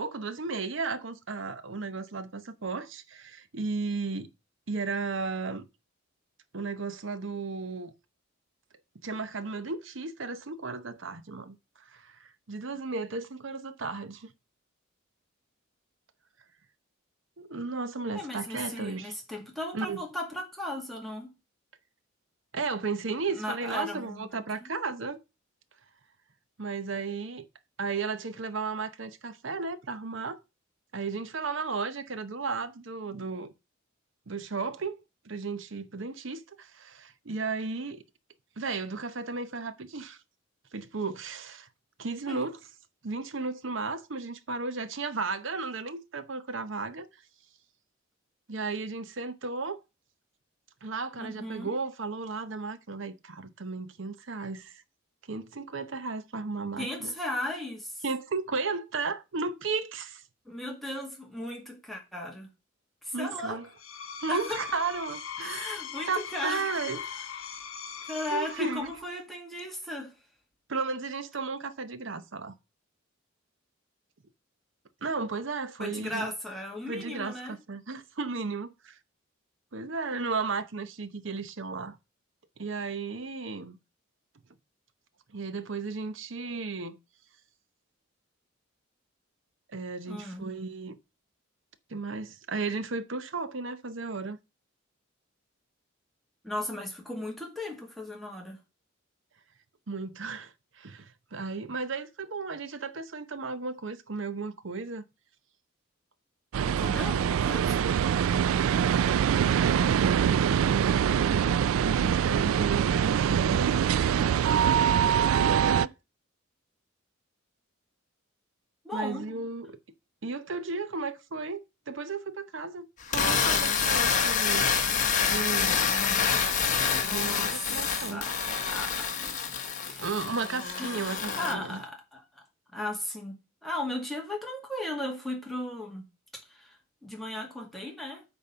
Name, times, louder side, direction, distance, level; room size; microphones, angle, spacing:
voice 1, 0.0-4.3 4.7-5.7 6.5-7.9 9.0-11.6 11.9-14.3 17.4-19.1 19.7-20.0 22.5-25.2 26.6-27.4 27.8-30.4 30.9-33.5 34.3-38.0 38.6-40.2 40.7-41.7 42.0-42.6 43.0-47.1 48.5-49.8 50.8-54.8 55.3-57.1 58.0-60.2 63.1-63.7 64.2-65.8 66.1-67.0 68.3-68.9 70.7-72.5 75.0-76.3 76.9-79.0 79.7-82.0 82.6-83.8 85.3-87.0 89.7-91.0 91.9-94.4 99.9-105.0 109.7-113.7 115.0-115.9 118.9-119.8 120.2-121.6 121.9-124.8 125.3-125.8 127.0-128.2 130.0-131.8, right 4 dB, 65° right, 0.8 m, -34 dB
voice 2, 18.1-21.3 23.3-24.4 33.1-33.2 42.3-42.4 51.2-51.7 56.8-58.0 60.5-62.5 63.0-63.6 64.3-64.6 65.4-67.2 68.0-70.2 75.8-77.6 90.1-90.4 96.4-98.6 106.6-107.8 118.8-119.3 125.8-126.4 127.0-129.4 129.8-130.1 130.8-132.4 132.7-133.3 133.6-136.0 136.3-138.2, left 1 dB, ahead, 1.9 m, -37 dB
Screech, 63.6-69.1, left 6 dB, 75° left, 1.0 m, -40 dB
sound 1, 106.5-115.9, right 8 dB, 80° right, 0.3 m, -24 dB
sound 2, 123.0-131.5, left 6 dB, 40° left, 1.2 m, -27 dB
8.8 x 4.1 x 5.6 m
head